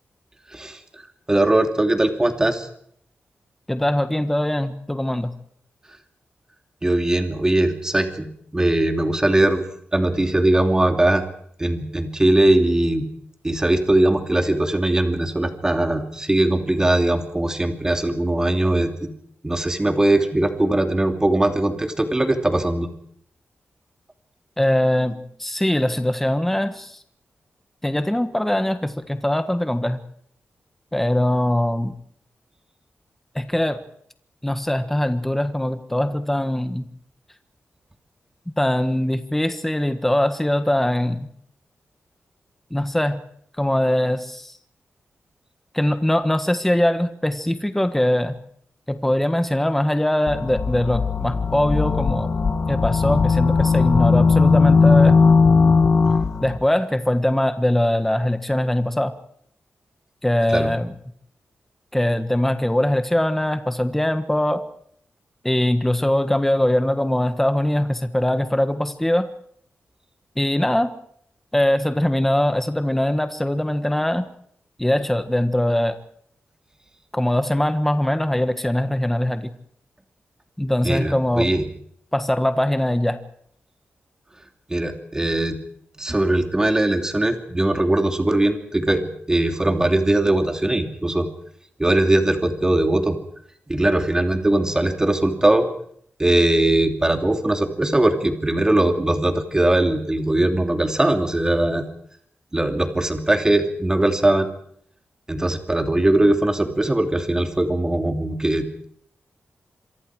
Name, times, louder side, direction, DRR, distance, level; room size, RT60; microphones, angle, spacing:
voice 1, 0.5-1.0 1.3-2.7 6.8-9.7 9.9-11.2 11.6-13.0 13.4-19.1 19.4-22.9 60.5-60.7 80.8-81.6 84.7-85.6 86.0-91.3 91.8-93.2 93.7-95.7 96.2-101.9 102.5-104.5 105.3-108.8, right 1 dB, 15° right, 5 dB, 2.8 m, -20 dB
voice 2, 3.7-5.3 24.6-27.0 27.8-30.0 30.9-31.9 33.3-33.8 34.4-36.9 38.6-41.3 42.7-43.2 43.6-44.6 45.7-48.3 48.9-52.3 52.7-55.2 56.4-59.1 60.2-60.9 61.9-64.6 65.4-69.3 70.4-70.9 71.5-74.2 74.8-76.0 77.1-79.5 80.6-81.5 82.1-83.2, left 1 dB, 5° left, 9 dB, 1.5 m, -21 dB
sound 1, 50.3-56.6, left 4 dB, 45° left, 1.6 m, -17 dB
26.5 x 24.0 x 4.9 m, 0.66 s
wide cardioid pair, 135°, 4 cm